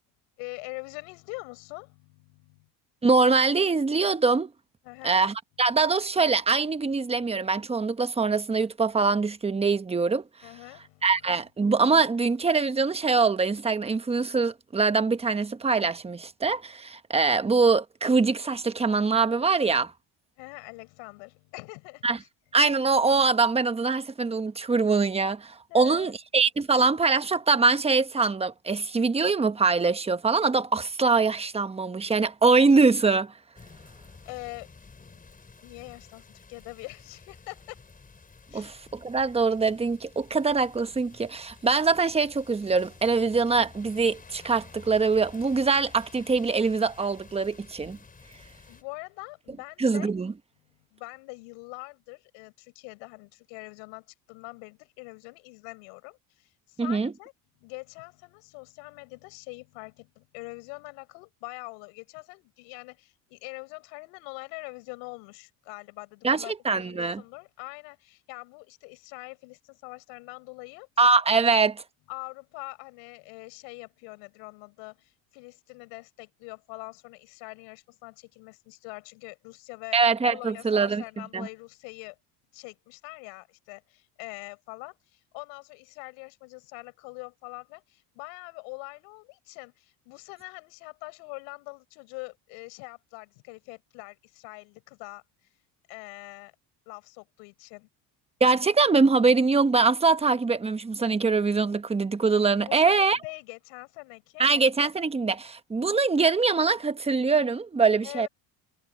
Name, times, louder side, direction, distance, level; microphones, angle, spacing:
voice 1, 0.4-2.7 4.8-5.2 10.4-11.1 20.4-22.3 25.7-26.1 33.8-33.9 34.2-34.7 35.1-35.2 35.6-37.8 38.5-38.8 48.3-48.4 48.7-50.1 50.7-57.3 57.6-70.9 71.5-71.6 72.1-80.0 80.3-82.2 82.5-95.2 95.9-96.5 96.8-97.9 102.7-104.5 108.0-108.3, left 34 dB, 90° left, 6.8 m, -43 dB
voice 2, 3.0-4.5 5.0-10.2 11.0-19.9 22.0-22.2 22.5-33.3 38.5-48.0 49.8-50.3 56.8-57.1 66.2-67.2 71.0-71.7 79.9-81.0 81.3-81.5 98.4-103.2 104.4-108.3, right 4 dB, 15° right, 1.1 m, -23 dB
sound 1, 33.5-48.8, left 4 dB, 20° left, 5.0 m, -51 dB
cardioid pair, 125°, 45 cm